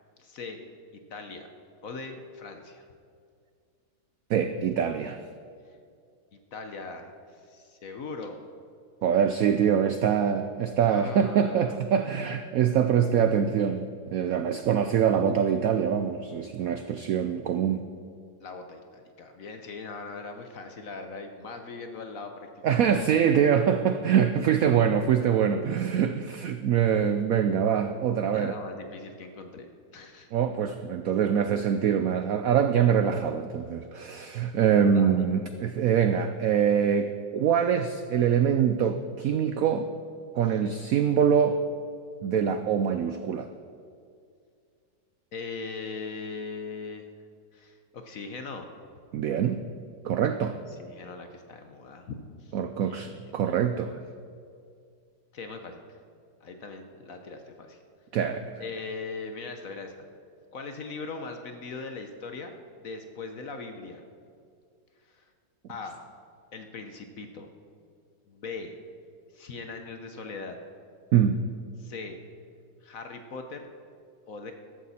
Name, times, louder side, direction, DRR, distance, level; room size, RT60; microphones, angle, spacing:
voice 1, 0.2-0.6 1.1-1.5 1.8-2.8 6.5-8.4 10.9-11.8 18.4-23.1 28.3-29.7 29.9-30.3 34.9-35.3 45.3-47.1 47.5-48.7 50.7-52.6 52.8-53.6 55.3-55.8 56.4-57.8 58.6-60.1 60.5-64.0 65.0-65.3 65.7-66.0 66.5-67.5 68.3-68.8 69.3-70.6 71.8-72.2 72.8-73.7 74.3-74.5, left 4 dB, 55° left, 6 dB, 1.1 m, -40 dB
voice 2, 4.3-5.2 9.0-13.8 14.1-17.8 22.6-28.6 30.3-39.9 40.3-41.6 42.2-43.5 49.1-49.6 50.0-50.6 52.5-54.0 58.1-58.6 71.1-71.4, right 8 dB, 80° right, 9 dB, 0.7 m, -24 dB
14.0 x 13.0 x 4.2 m, 2.3 s
omnidirectional pair, 2.1 m